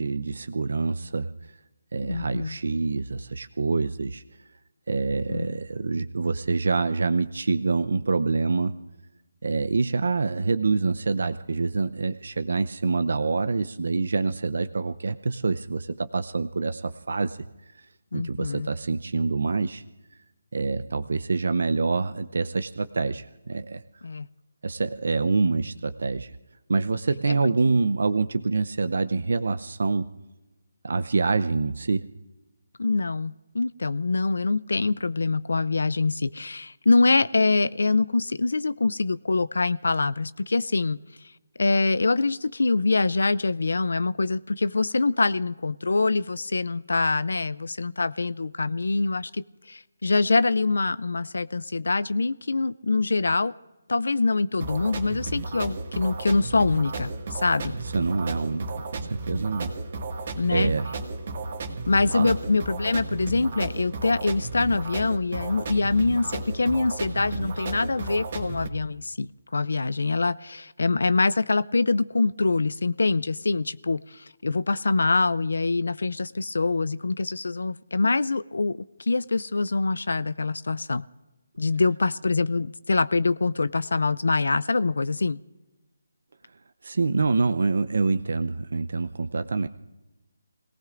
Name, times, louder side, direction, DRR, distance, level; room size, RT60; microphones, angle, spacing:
voice 1, 0.0-1.3 1.9-4.2 4.9-8.8 9.4-17.4 17.8-17.9 18.1-19.8 20.5-23.8 24.6-26.4 26.7-30.1 30.8-32.1 57.9-58.7 58.9-59.7 60.5-60.9 62.1-62.3 86.8-89.7, right 4 dB, 70° right, 10 dB, 0.6 m, -26 dB
voice 2, 2.1-2.6 5.3-5.6 18.1-18.7 24.0-24.3 27.4-27.8 32.8-41.3 41.6-53.5 53.9-57.7 60.4-60.7 61.9-81.0 81.6-85.4, left 3 dB, 80° left, 17 dB, 0.4 m, -24 dB
sound 1, 54.6-68.7, right 2 dB, 40° right, 1.8 m, -33 dB
29.0 x 18.5 x 2.5 m, 1.1 s
hypercardioid pair, 170°, 0 cm